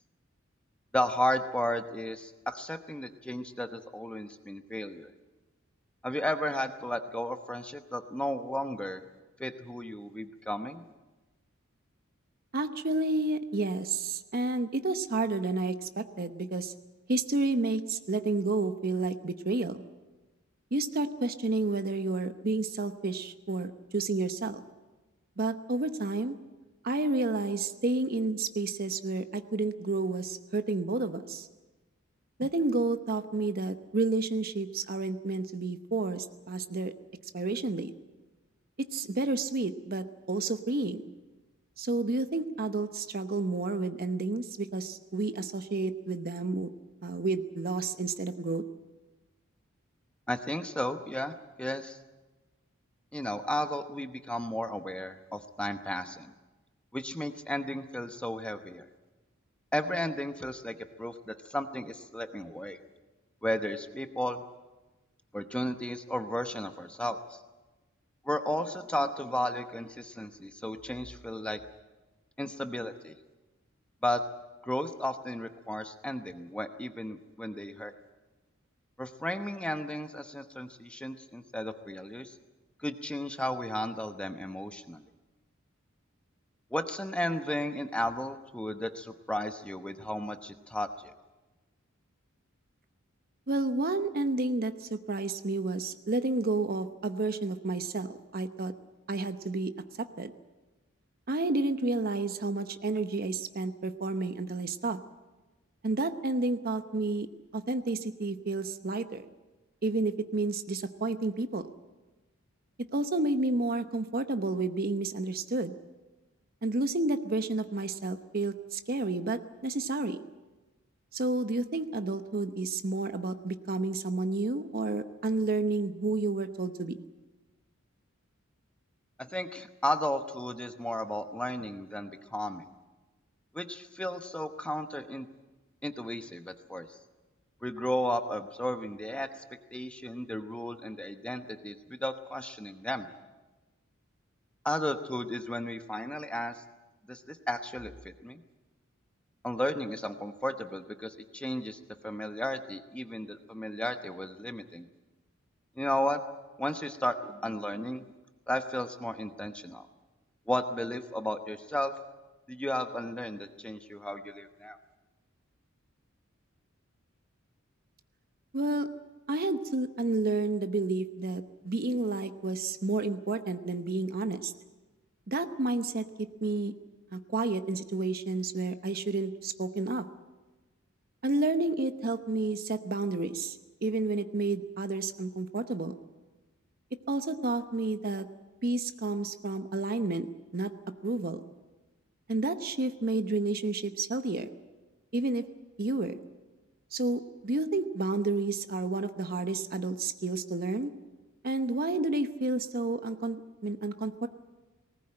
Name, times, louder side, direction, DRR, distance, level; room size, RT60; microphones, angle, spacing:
voice 1, 0.9-5.1 6.0-9.0 9.4-10.8 50.3-52.0 53.1-56.3 56.9-58.9 59.7-62.8 63.4-64.4 65.3-67.4 68.2-71.6 72.4-73.2 74.0-74.2 74.6-77.9 79.0-82.4 82.8-85.0 86.7-91.1 129.2-132.6 133.5-135.3 135.8-137.0 137.6-139.3 139.7-143.1 144.6-146.6 147.1-148.4 149.4-154.9 155.8-156.2 156.6-158.0 158.5-159.8 160.5-161.9 162.5-164.8, left 1 dB, 5° left, 7 dB, 0.9 m, -34 dB
voice 2, 12.5-16.7 17.1-19.8 20.7-24.6 25.4-26.4 26.8-31.5 32.4-36.9 37.3-37.9 38.8-41.0 41.8-46.7 47.0-48.6 93.5-98.7 99.1-99.7 100.2-100.3 101.3-105.0 105.8-107.3 107.5-109.3 109.8-111.7 112.9-115.7 116.6-120.2 121.1-127.0 168.5-168.9 169.3-174.5 175.3-176.7 177.1-180.1 181.2-186.0 187.1-188.3 188.6-190.3 190.5-190.7 191.0-191.4 192.3-194.5 195.1-195.4 195.8-196.1 196.9-200.9 201.4-204.3, right 3 dB, 45° right, 10 dB, 0.9 m, -30 dB
19.0 x 19.0 x 8.7 m, 1.1 s
head